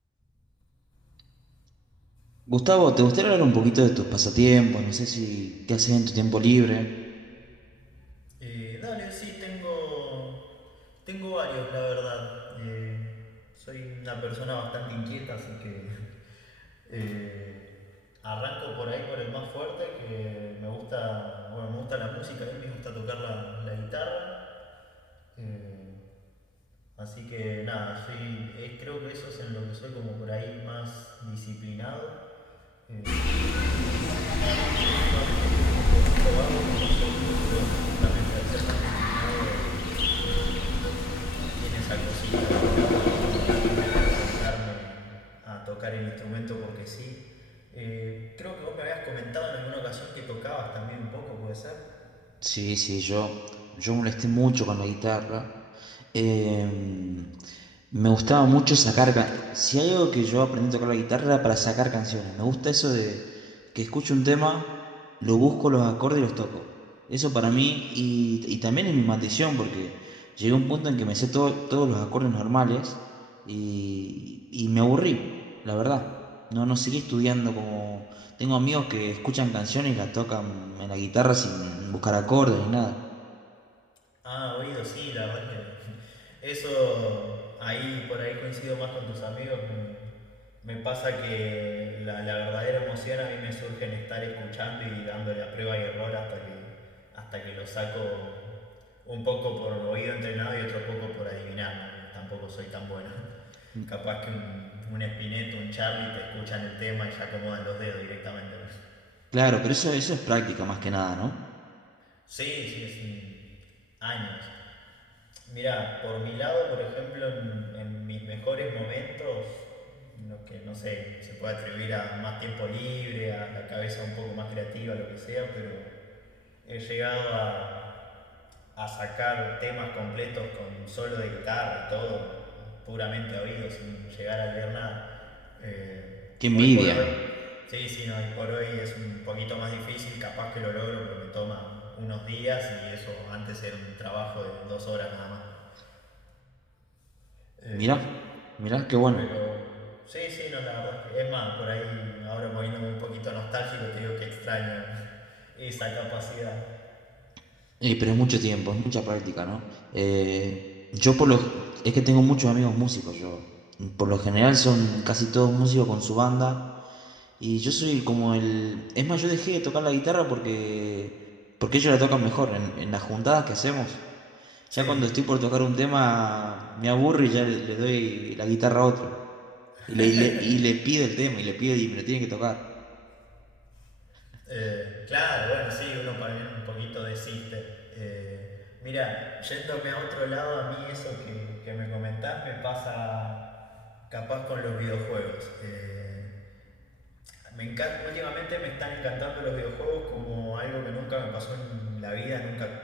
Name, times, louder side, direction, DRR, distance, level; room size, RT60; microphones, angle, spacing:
voice 1, 2.5-6.9 52.4-53.3 53.8-55.5 55.8-57.7 57.9-63.2 63.7-64.7 65.2-66.6 67.1-72.9 73.5-75.2 75.6-76.0 76.5-82.9 103.7-103.9 109.3-111.3 136.4-137.0 147.7-148.0 148.6-149.2 157.8-159.6 159.9-160.6 160.9-161.5 161.8-163.4 163.8-166.6 167.0-171.1 171.6-174.0 174.7-179.1 179.9-182.6, right 3 dB, 20° right, 7 dB, 0.4 m, -24 dB
voice 2, 8.4-10.4 11.1-13.2 13.5-17.7 18.2-24.4 25.4-26.0 27.0-32.2 32.9-33.5 34.8-39.8 40.2-40.8 41.6-45.1 45.4-52.6 84.2-90.2 90.6-96.8 97.1-98.6 99.0-108.8 112.3-113.4 114.0-114.5 115.3-125.9 126.6-127.9 128.8-136.2 136.5-137.1 137.7-146.0 147.6-147.9 149.1-156.7 174.7-175.0 179.7-180.5 184.4-193.4 193.8-196.3 197.4-202.7, left 1 dB, 20° left, -2 dB, 1.3 m, -34 dB
sound 1, 33.0-44.5, left 2 dB, 45° left, 0.8 m, -25 dB
15.0 x 10.5 x 2.2 m, 2.5 s
head